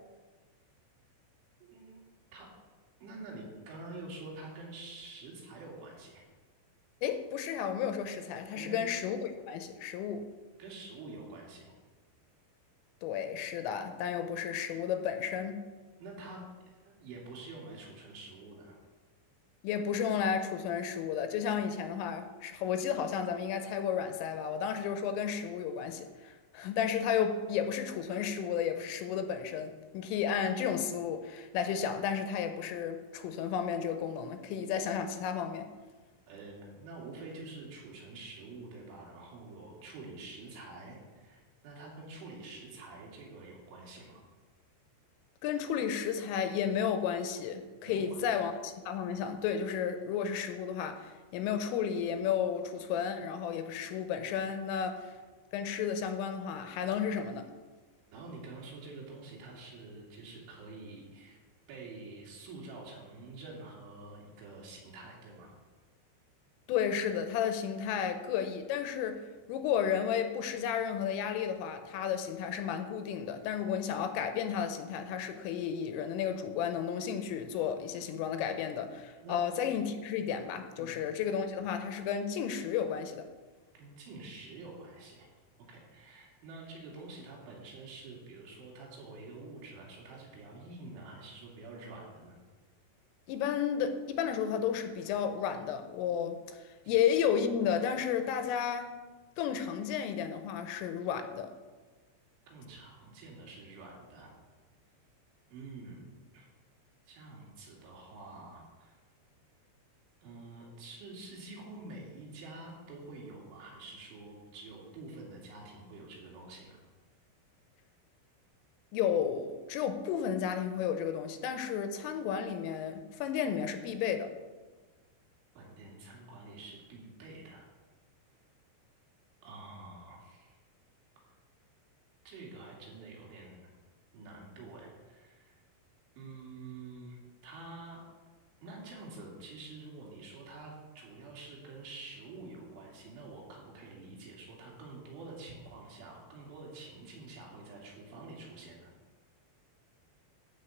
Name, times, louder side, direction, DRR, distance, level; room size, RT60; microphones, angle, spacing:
voice 1, 1.6-2.0 2.3-2.5 3.0-6.2 8.5-8.9 10.6-11.7 16.0-16.4 16.8-18.8 36.3-44.2 47.8-48.4 58.1-61.4 61.7-65.5 79.2-79.4 80.8-80.9 83.7-85.3 85.7-92.4 96.8-97.0 102.5-104.3 105.5-106.5 107.1-109.0 110.2-116.8 125.6-127.7 129.4-130.6 132.3-133.7 134.1-135.6 136.2-138.0 138.6-148.9, right 3 dB, 70° right, -3 dB, 4.6 m, -47 dB
voice 2, 7.0-10.2 13.0-15.7 19.6-35.7 45.4-55.1 55.5-57.5 66.7-83.3 93.3-99.0 99.4-101.5 118.9-124.3, left 8 dB, 85° left, 8 dB, 3.2 m, -33 dB
12.0 x 5.4 x 7.9 m, 1.3 s
omnidirectional pair, 5.9 m